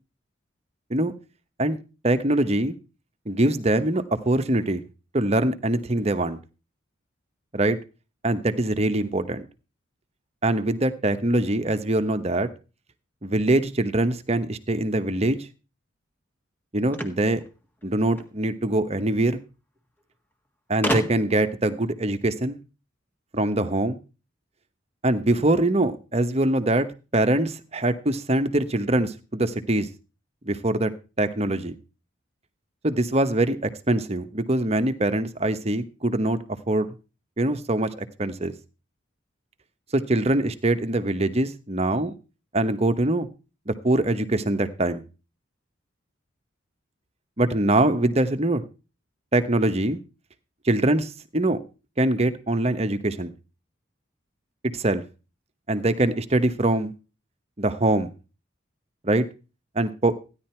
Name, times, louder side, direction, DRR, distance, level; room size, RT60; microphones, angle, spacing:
voice 1, 2.0-2.7 3.3-4.8 5.1-6.4 7.5-7.8 8.2-9.4 10.4-12.5 13.2-15.5 16.7-17.4 17.8-19.4 20.7-22.6 23.3-24.0 25.0-26.9 27.1-29.9 30.4-30.9 31.2-31.7 32.8-36.4 36.7-36.9 37.4-38.5 39.9-42.1 42.5-43.3 43.7-45.0 47.4-48.6 49.3-50.0 50.6-51.6 52.0-53.3 54.7-55.0 55.7-56.9 57.6-58.1 59.0-59.3 59.7-60.1, right 1 dB, 35° right, 10 dB, 1.1 m, -23 dB
sound 1, 16.9-18.3 19.4-19.5 19.8-19.9 20.8-21.5, equal, 10° left, 1.7 m, -30 dB
15.0 x 10.5 x 4.4 m, 0.33 s
head